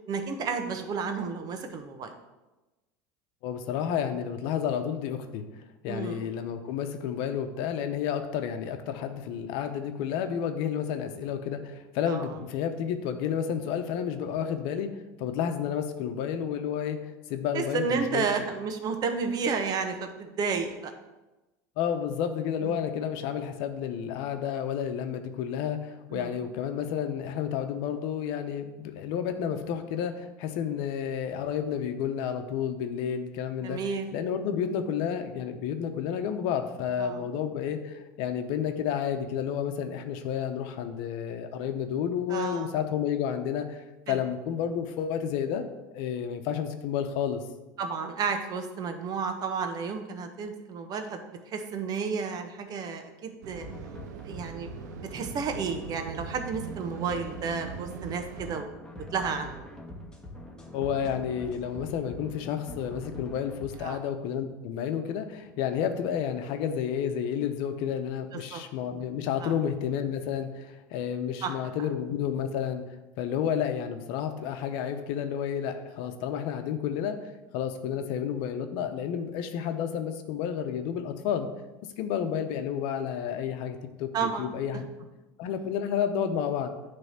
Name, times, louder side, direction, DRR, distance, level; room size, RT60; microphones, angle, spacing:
voice 1, 0.1-2.1 5.9-6.3 12.1-12.4 17.5-20.9 22.6-22.8 26.1-26.4 33.6-34.1 37.0-37.3 42.3-42.7 44.1-44.2 47.8-53.6 54.2-54.7 55.0-58.7 59.1-59.7 63.8-64.0 68.3-68.6 69.4-69.5 71.4-71.5 84.1-84.5, right 5 dB, 45° right, 6 dB, 1.2 m, -32 dB
voice 2, 3.4-5.4 5.8-14.9 15.2-18.3 21.8-33.8 34.1-45.7 45.9-47.4 60.7-72.8 73.2-81.5 82.0-84.9 85.4-86.7, left 8 dB, 65° left, 7 dB, 0.9 m, -31 dB
sound 1, 53.4-58.6, right 9 dB, 80° right, 0.4 m, -41 dB
sound 2, 53.5-63.9, left 1 dB, 10° left, 1.6 m, -44 dB
9.2 x 3.5 x 5.8 m, 1.1 s
hypercardioid pair, 95°, 9 cm